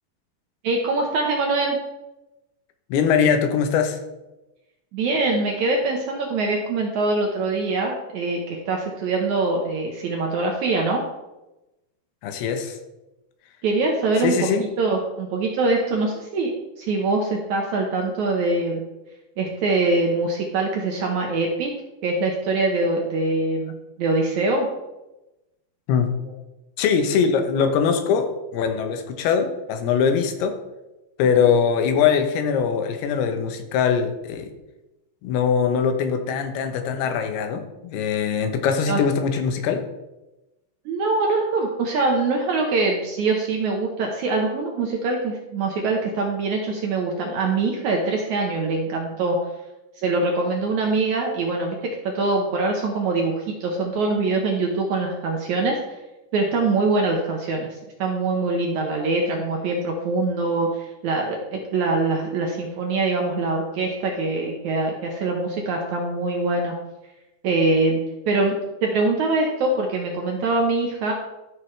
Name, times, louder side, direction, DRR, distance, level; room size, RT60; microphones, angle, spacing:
voice 1, 0.6-1.8 4.9-11.0 13.6-14.5 14.8-16.5 16.8-18.8 19.4-21.7 22.0-23.7 24.0-24.7 31.4-31.5 38.9-39.0 40.9-49.4 50.0-51.8 52.0-55.8 56.3-66.7 67.4-68.0 68.3-71.1, right 3 dB, 70° right, 1 dB, 1.9 m, -23 dB
voice 2, 2.9-4.0 12.2-12.8 14.2-14.6 25.9-26.1 26.8-30.5 31.2-34.5 35.2-37.6 37.9-39.8, left 6 dB, 90° left, 7 dB, 2.9 m, -22 dB
13.0 x 6.1 x 3.2 m, 1.0 s
omnidirectional pair, 4.4 m